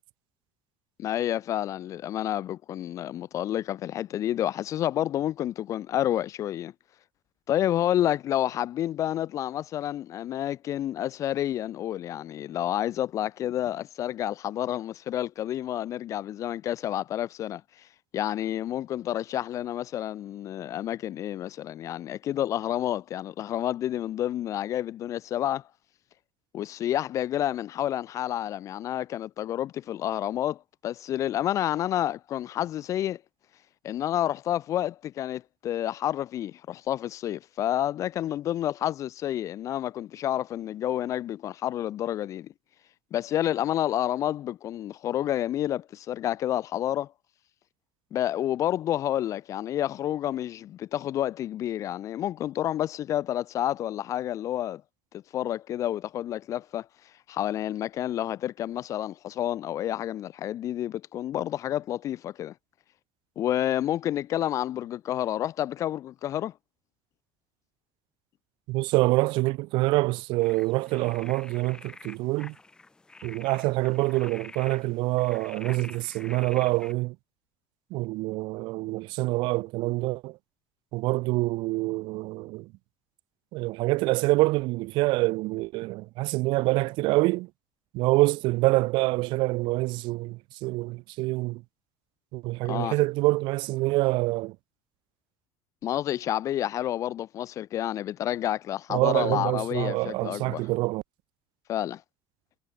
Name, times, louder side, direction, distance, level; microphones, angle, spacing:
voice 1, 1.0-6.7 7.5-17.9 18.1-25.6 26.5-33.2 33.8-42.5 43.1-47.1 48.1-54.8 55.3-56.9 57.3-62.5 63.4-66.5 92.6-93.0 95.8-100.6 101.7-102.0, left 12 dB, 30° left, 0.6 m, -29 dB
voice 2, 68.7-72.5 73.2-77.1 77.9-80.4 80.9-82.7 83.5-87.5 87.9-91.6 92.3-94.6 98.9-101.0, right 22 dB, 55° right, 1.1 m, -26 dB
sound 1, 70.4-76.9, left 3 dB, 10° left, 1.1 m, -47 dB
cardioid pair, 180°, 10 cm